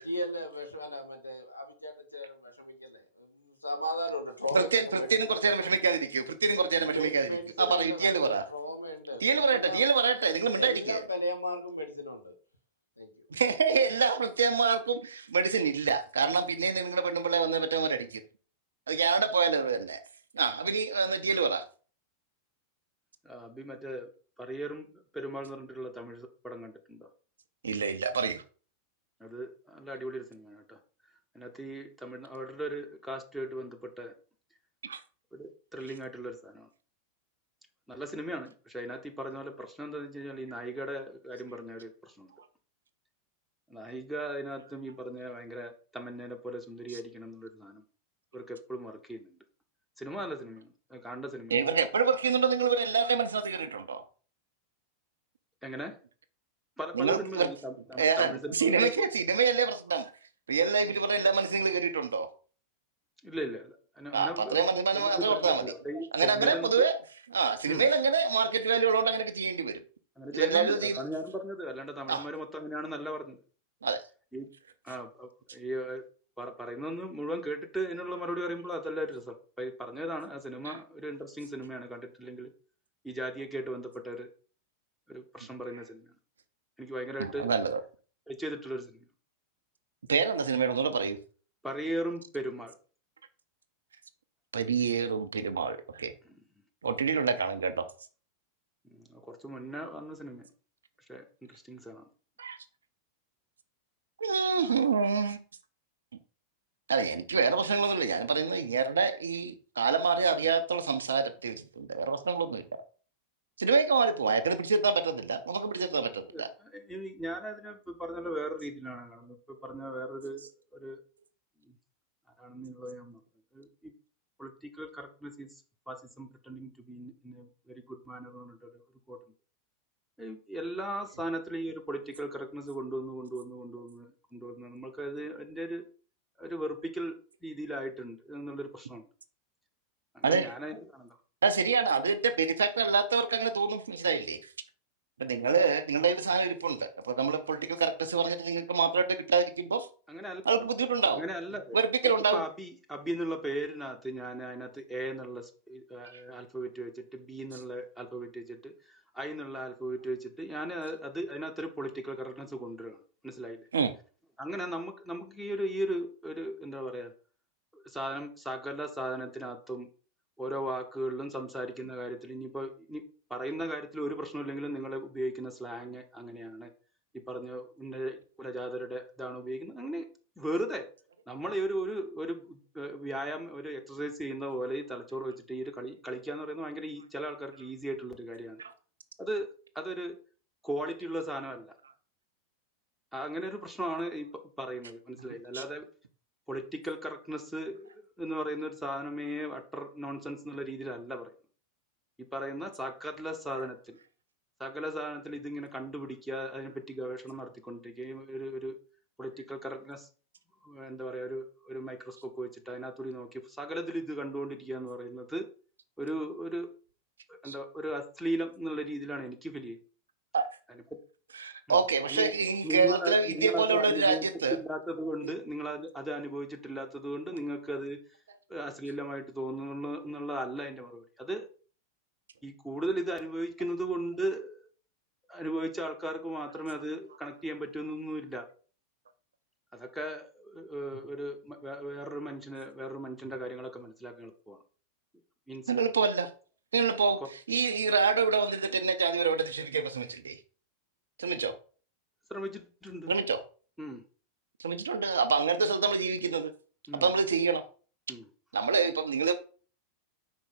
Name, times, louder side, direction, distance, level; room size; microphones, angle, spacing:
voice 1, 0.0-5.7 6.8-9.8 10.5-12.3 13.0-13.1, equal, 85° left, 1.2 m, -36 dB
voice 2, 4.5-7.3 7.6-8.4 9.2-11.0 13.3-18.2 18.9-20.0 20.3-21.6 27.6-28.4 34.8-35.0 51.5-54.0 56.9-57.5 58.0-60.1 60.5-62.3 64.1-65.7 66.1-67.0 67.3-69.8 70.3-71.0 72.1-72.3 73.8-74.0 80.7-80.8 87.2-87.8 90.1-91.2 94.5-96.1 96.8-97.9 102.4-102.6 104.2-105.4 106.9-112.6 113.6-116.5 140.2-140.5 141.4-144.4 145.2-149.9 150.4-151.2 151.7-152.4 163.7-163.9 195.5-195.6 217.4-217.5 220.3-220.5 221.3-224.6 225.2-225.3 245.7-246.3 246.7-247.2 247.5-250.4 251.2-251.6 253.1-253.4 254.6-256.5 256.9-257.6 258.5-259.3, right 5 dB, 70° right, 0.6 m, -27 dB
voice 3, 23.2-24.1 24.4-27.1 29.2-30.8 31.3-34.1 35.3-36.7 37.9-42.3 43.7-47.8 48.3-49.4 50.0-51.6 55.6-56.0 56.8-59.1 63.2-64.7 64.9-66.9 67.6-67.9 70.2-73.4 74.3-74.5 74.8-76.0 76.4-82.5 83.0-84.3 85.1-86.1 86.8-87.5 88.3-89.0 91.6-92.8 96.3-96.4 98.8-100.5 101.1-102.0 116.3-121.0 121.7-121.8 122.4-123.2 123.5-123.9 124.4-125.5 125.9-128.8 129.1-129.2 130.2-135.8 136.4-137.1 137.4-139.0 140.1-141.2 150.1-150.7 151.2-151.8 152.0-163.0 163.2-163.7 164.4-167.1 167.7-169.9 170.4-173.0 173.3-176.7 177.3-180.1 180.4-180.8 181.3-188.6 189.2-190.2 190.6-191.7 193.1-194.3 194.6-195.9 196.5-201.3 202.2-204.0 204.6-208.8 209.2-210.1 210.6-215.5 216.0-216.7 217.3-219.8 220.7-221.0 221.7-222.3 222.6-224.2 224.5-228.0 228.5-231.5 232.4-234.7 235.3-238.5 239.7-244.6 245.5-245.7 247.2-247.3 252.3-253.1 253.8-254.0 256.9-257.1 258.1-258.3, right 1 dB, ahead, 1.1 m, -38 dB
5.3 x 4.4 x 5.8 m
figure-of-eight pair, 90°, 0 cm